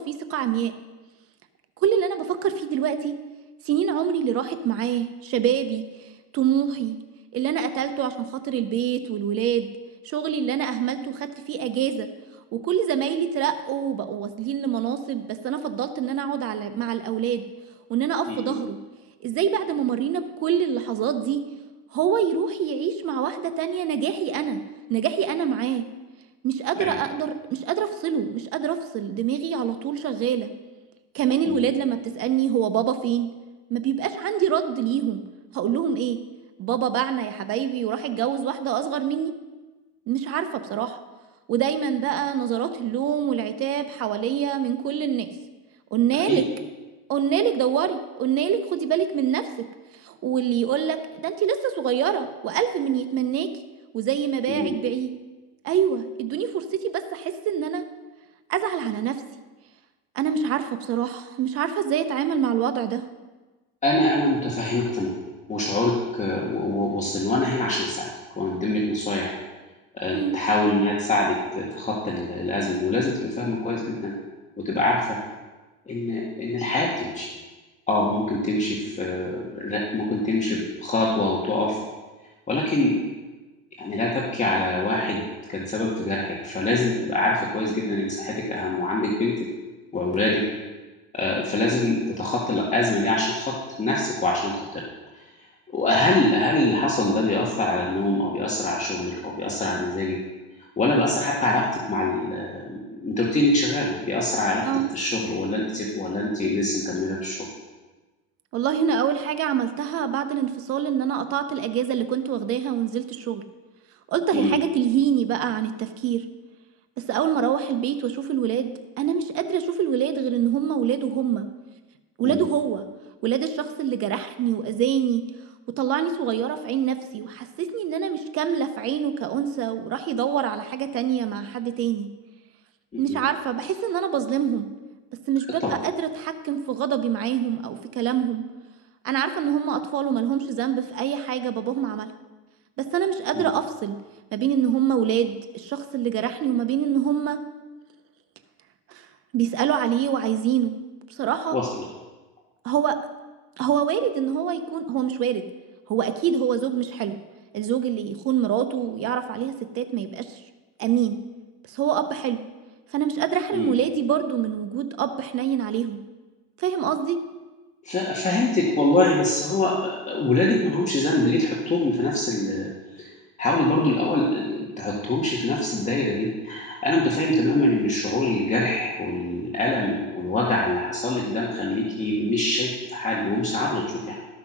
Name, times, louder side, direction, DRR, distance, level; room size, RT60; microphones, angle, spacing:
voice 1, 0.1-0.7 1.8-3.1 3.7-5.8 6.3-7.0 7.3-8.1 8.4-9.7 10.0-12.1 12.5-17.4 17.9-18.8 19.2-21.4 21.9-24.6 24.9-25.8 26.4-30.5 31.1-33.3 33.7-35.2 35.5-36.2 36.6-39.3 40.1-41.0 41.5-45.3 45.9-46.4 47.1-49.5 50.0-53.5 53.9-55.1 55.6-57.8 58.5-59.2 60.1-63.0 70.1-70.4 104.6-104.9 108.5-113.4 114.1-116.2 117.1-121.5 122.2-122.8 123.2-125.2 125.8-132.1 133.0-134.7 135.3-138.4 139.0-142.1 142.8-144.0 144.3-147.4 148.9-149.1 149.3-150.7 151.1-151.6 152.6-153.0 153.6-155.4 155.9-157.2 157.5-160.4 160.8-161.2 161.7-162.4 162.9-166.0 166.6-167.2, right 9 dB, 45° right, 8 dB, 0.8 m, -25 dB
voice 2, 63.8-65.2 65.5-68.1 68.4-69.3 69.9-74.1 74.6-75.2 75.9-77.3 77.9-81.8 82.5-83.0 83.8-85.2 85.5-89.3 89.9-90.4 91.1-94.8 95.7-100.2 100.8-104.6 104.9-107.4 114.3-114.6 122.2-122.4 132.9-133.2 135.6-135.8 143.3-143.5 151.5-151.7 163.5-163.7 167.8-172.7 173.0-173.1 173.4-184.2, left 2 dB, 20° left, -3 dB, 1.7 m, -24 dB
12.5 x 5.9 x 6.1 m, 1.2 s
supercardioid pair, 115°, 33 cm